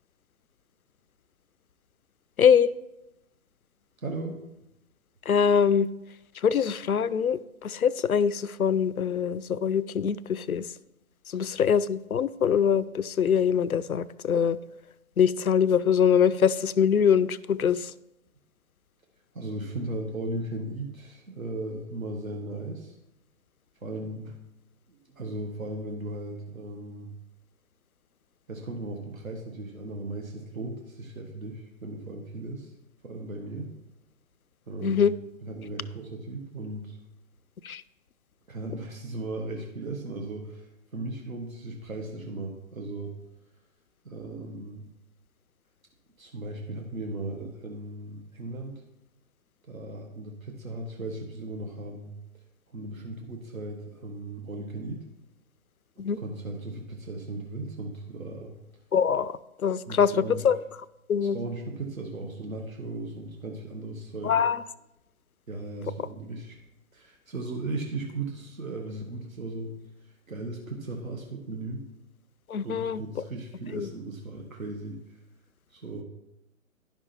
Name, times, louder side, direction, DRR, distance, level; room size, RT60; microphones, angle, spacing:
voice 1, 2.4-2.7 5.3-5.9 6.4-10.7 11.3-14.6 15.2-17.9 34.8-35.1 37.6-37.8 56.0-56.2 58.9-60.6 61.1-61.4 64.2-64.6 72.5-73.0 73.7-73.9, left 7 dB, 85° left, 16 dB, 0.5 m, -23 dB
voice 2, 4.0-4.4 11.3-11.6 19.3-22.9 23.8-24.4 24.9-27.1 28.5-32.7 33.0-33.7 34.7-35.1 35.4-37.0 38.5-40.7 40.9-43.1 44.0-44.8 46.2-48.8 49.7-52.1 52.7-55.0 56.0-58.5 59.9-60.4 61.2-64.4 65.5-66.6 66.9-69.7 70.3-71.8 72.6-75.0 75.7-76.0, right 2 dB, 70° right, 2 dB, 1.4 m, -37 dB
10.5 x 6.1 x 4.2 m, 0.90 s
figure-of-eight pair, 135°, 42 cm